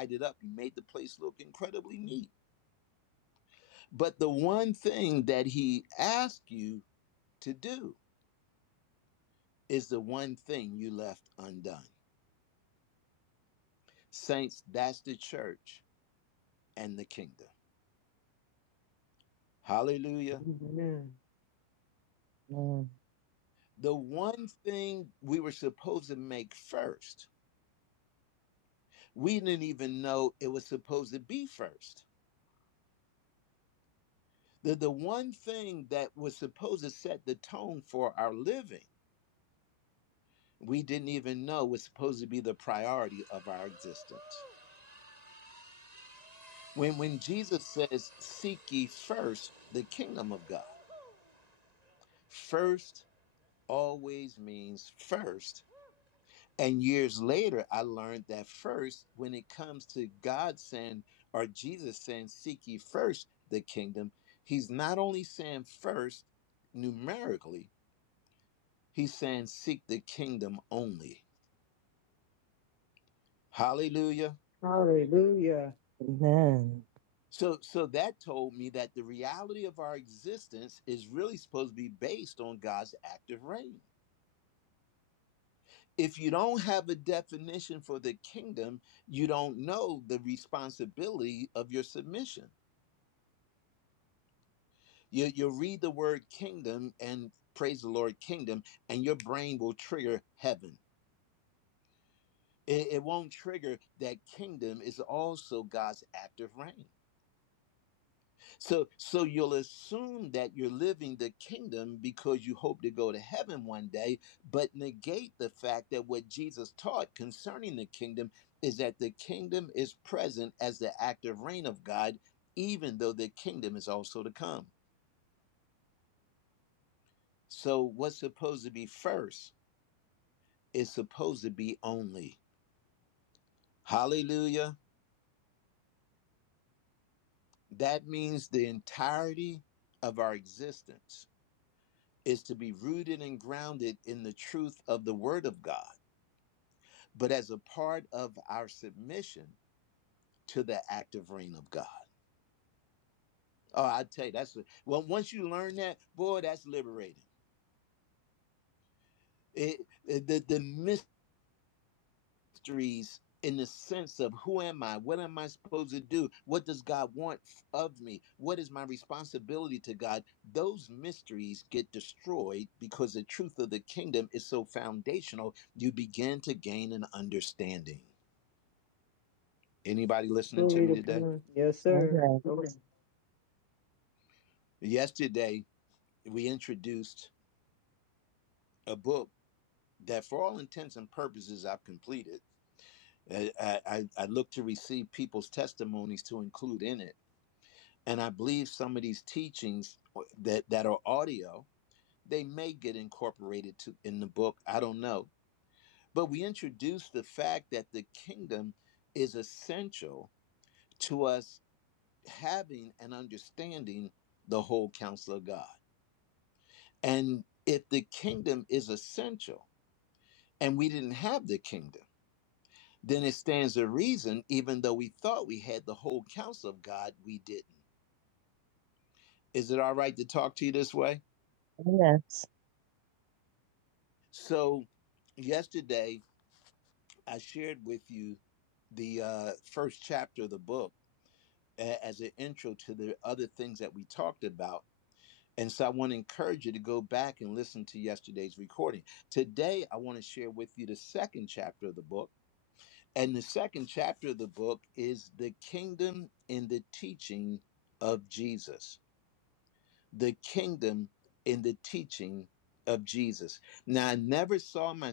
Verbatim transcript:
it up. You made the place look incredibly neat. But the one thing that he asked you to do is the one thing you left undone. Saints, that's the church and the kingdom. Hallelujah. Amen. Amen. The one thing we were supposed to make first, we didn't even know it was supposed to be first. The, the one thing that was supposed to set the tone for our living, we didn't even know was supposed to be the priority of our existence. When, when Jesus says, seek ye first the kingdom of God, first always means first. And years later, I learned that first, when it comes to God saying, or Jesus saying, seek ye first the kingdom, he's not only saying first numerically, he's saying seek the kingdom only. Hallelujah. Hallelujah. Amen. So, so that told me that the reality of our existence is really supposed to be based on God's active reign. If you don't have a definition for the kingdom, you don't know the responsibility of your submission. You, you'll read the word kingdom and praise the Lord, kingdom, and your brain will trigger heaven. It, it won't trigger that kingdom is also God's active reign. So, so you'll assume that you're living the kingdom because you hope to go to heaven one day, but negate the fact that what Jesus taught concerning the kingdom is that the kingdom is present as the active reign of God, even though the kingdom is also to come. So what's supposed to be first is supposed to be only. Hallelujah. That means the entirety of our existence is to be rooted and grounded in the truth of the Word of God, but as a part of our submission to the active reign of God. Oh, I tell you, that's well. Once you learn that, boy, that's liberating. It, it the the mysteries in the sense of who am I? What am I supposed to do? What does God want of me? What is my responsibility to God? Those mysteries get destroyed because the truth of the kingdom is so foundational. You begin to gain an understanding. Anybody listening to me today? Yes, sir. Okay. Yesterday, we introduced a book that for all intents and purposes I've completed. I, I, I look to receive people's testimonies to include in it. And I believe some of these teachings that, that are audio, they may get incorporated to, in the book. I don't know. But we introduced the fact that the kingdom is essential to us having and understanding the whole counsel of God. And if the kingdom is essential and we didn't have the kingdom, then it stands to reason, even though we thought we had the whole counsel of God, we didn't. Is it all right to talk to you this way? Yes. So yesterday, I shared with you the uh, first chapter of the book uh, as an intro to the other things that we talked about. And so I want to encourage you to go back and listen to yesterday's recording. Today, I want to share with you the second chapter of the book. And the second chapter of the book is the kingdom in the teaching of Jesus. The kingdom in the teaching of Jesus. Now, I never saw my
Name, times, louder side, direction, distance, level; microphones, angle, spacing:
voice 1, 0.0-2.3 3.7-6.8 7.4-7.9 9.7-11.9 14.1-15.8 16.8-17.5 19.6-20.4 23.8-27.1 28.9-31.9 34.6-38.8 40.6-44.4 46.5-50.7 52.3-52.9 53.7-55.5 56.3-61.0 61.3-63.2 63.5-64.1 64.5-66.2 66.7-67.7 69.0-71.2 73.5-74.4 77.3-83.8 85.7-88.8 89.1-92.5 95.1-97.3 97.6-100.8 102.7-106.8 108.4-118.3 118.6-122.2 122.6-124.7 127.5-129.5 130.7-132.3 133.9-134.8 137.7-139.6 140.0-141.2 142.3-145.9 146.9-149.5 150.5-152.0 153.7-157.1 159.5-161.0 162.6-163.2 163.4-167.4 167.7-178.0 179.9-181.2 184.8-185.6 186.3-187.3 188.9-189.3 190.0-192.4 192.8-197.1 197.7-201.6 202.3-205.3 206.1-208.7 209.2-210.3 211.0-211.6 212.3-214.1 214.5-215.8 216.7-219.6 220.6-222.0 222.7-227.6 229.5-231.2 234.3-234.9 235.4-236.2 237.3-238.4 238.9-240.9 241.8-244.8 245.2-252.3 252.8-257.6 258.0-259.0 260.1-261.1 261.5-262.5 262.9-265.1, left 18 dB, 85° left, 2.8 m, -36 dB
voice 2, 20.4-21.1 74.6-75.7 180.6-182.7, left 8 dB, 50° left, 2.2 m, -29 dB
voice 3, 22.5-22.9 76.0-76.8 181.9-182.4 231.8-232.5, right 18 dB, 80° right, 2.5 m, -27 dB
sound 1, 41.5-41.6 41.8-60.7, right 1 dB, 5° right, 5.9 m, -58 dB
omnidirectional pair, 5.9 m